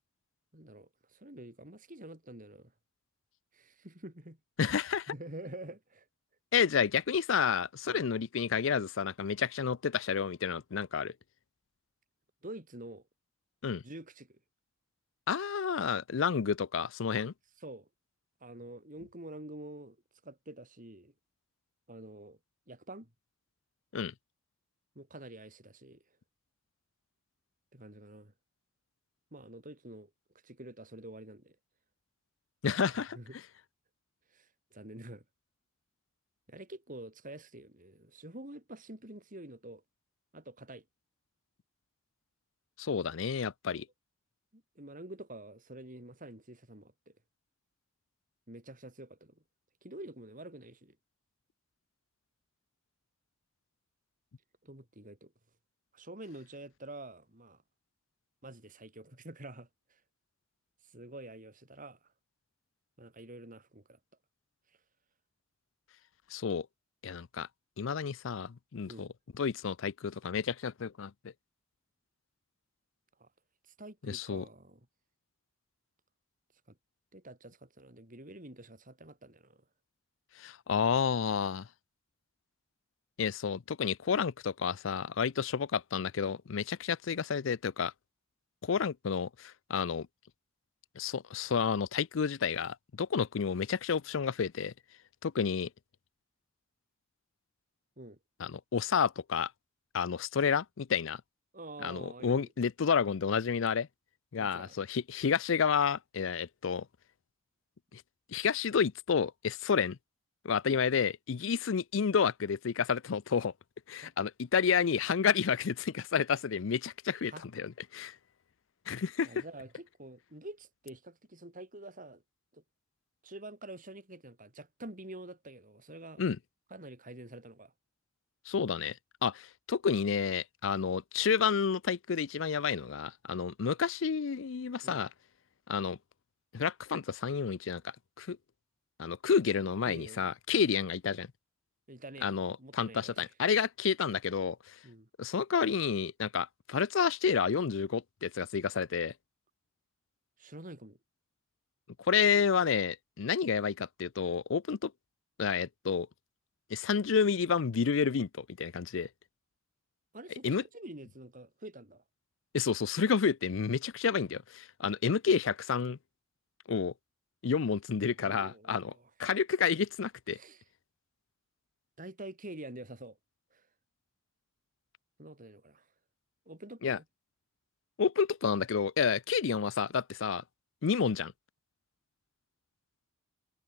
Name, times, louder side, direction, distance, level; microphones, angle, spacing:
voice 1, 0.5-2.7 3.5-4.4 5.1-6.0 7.9-8.0 12.4-13.0 13.8-14.4 17.6-17.9 18.4-20.0 20.2-21.1 21.9-22.4 22.7-23.1 24.9-26.0 27.7-28.3 29.3-30.1 30.4-31.6 32.9-33.4 34.3-35.2 36.5-39.8 40.3-40.8 43.7-43.8 44.5-47.1 48.5-49.4 49.8-51.0 54.6-55.3 55.9-57.6 58.4-60.0 60.9-62.0 63.0-64.0 68.9-69.1 73.2-73.3 73.8-74.8 76.7-76.8 77.1-79.6 98.0-98.2 101.5-102.5 104.4-104.8 110.7-110.8 113.9-114.1 117.3-117.4 119.2-122.2 122.5-122.6 123.2-126.2 126.7-127.7 134.8-135.0 139.9-140.3 141.9-143.3 144.8-145.1 150.4-151.0 160.1-162.0 168.2-169.1 170.3-170.6 172.0-173.2 173.5-173.7 175.2-175.9 176.5-177.0, right 1 dB, 40° right, 6.2 m, -47 dB
voice 2, 4.6-5.1 6.5-11.1 13.6-13.8 15.3-17.3 23.9-24.1 32.6-33.2 42.8-43.9 66.3-66.7 67.0-67.5 67.8-69.1 69.4-71.1 74.0-74.4 80.4-81.7 83.2-87.9 88.6-90.1 91.0-94.7 95.2-95.7 98.4-99.5 99.9-101.2 101.8-103.9 104.3-106.8 107.9-108.0 108.3-110.0 110.4-113.5 113.9-118.1 118.9-119.4 126.2-126.4 128.5-129.0 129.2-135.1 135.7-136.0 136.5-137.8 138.2-138.4 139.0-141.3 142.2-144.6 145.2-149.1 152.1-154.9 155.4-156.1 156.7-159.1 160.4-160.6 162.5-166.0 166.7-166.9 167.4-168.9 169.2-170.4 176.8-177.0 178.0-180.4 180.8-181.3, left 6 dB, 65° left, 0.5 m, -30 dB
head